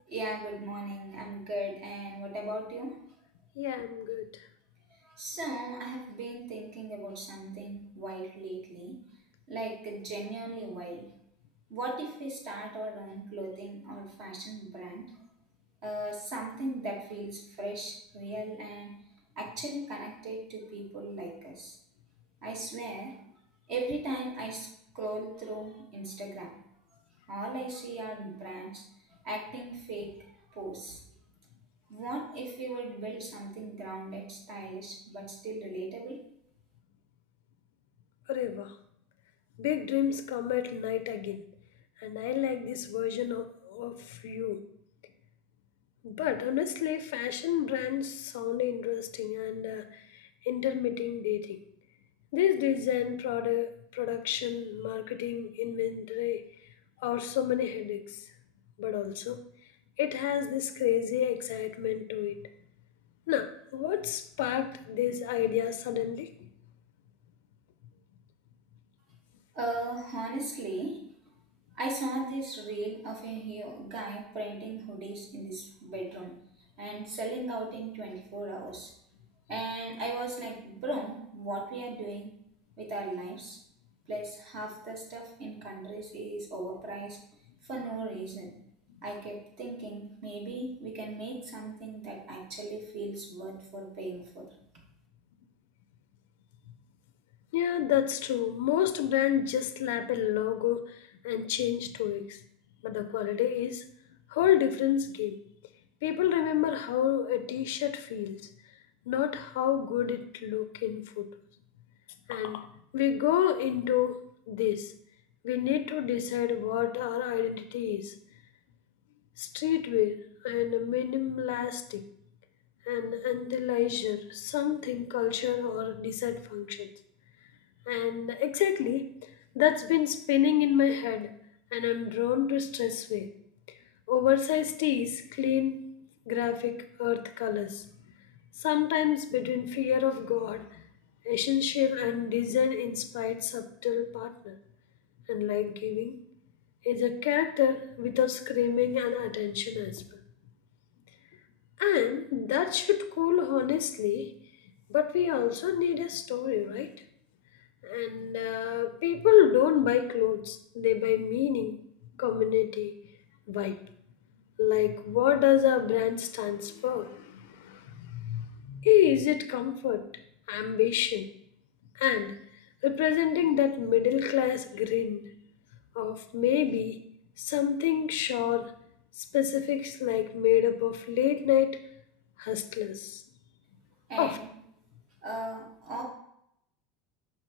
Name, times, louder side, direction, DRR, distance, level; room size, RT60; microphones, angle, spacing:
voice 1, 0.1-3.0 5.1-9.0 9.5-11.1 11.7-15.1 15.8-18.9 19.4-21.7 22.4-23.2 23.7-24.7 24.9-26.6 27.3-28.8 29.2-30.1 30.5-31.0 31.9-36.2 69.5-71.0 71.7-76.3 76.8-78.9 79.5-82.3 82.8-83.6 84.1-87.2 87.7-88.5 89.0-94.5 184.1-184.5 185.2-186.0, right 2 dB, 45° right, 0 dB, 1.5 m, -38 dB
voice 2, 3.6-4.2 38.3-38.7 39.6-41.4 42.0-44.6 46.0-49.8 50.5-51.6 52.3-56.4 57.0-58.2 58.8-59.4 60.0-62.4 63.3-66.3 97.5-100.8 101.2-102.4 102.8-103.8 104.3-105.4 106.0-108.4 109.1-111.3 112.3-112.7 112.9-114.2 114.5-114.9 115.4-118.1 119.4-120.2 120.4-122.0 122.9-126.9 127.9-129.0 129.5-131.3 131.7-133.3 134.1-135.8 136.3-137.8 138.6-140.6 141.3-144.5 145.3-146.1 146.8-150.0 151.8-154.3 154.9-156.9 157.8-161.8 162.2-162.9 163.5-163.8 164.6-170.0 170.5-171.3 172.0-172.3 172.8-175.3 176.0-177.0 177.4-178.7 179.2-181.8 182.4-183.2 184.2-184.4, left 11 dB, 85° left, 10 dB, 0.4 m, -28 dB
5.7 x 5.6 x 3.0 m, 0.73 s
supercardioid pair, 165°, 0 cm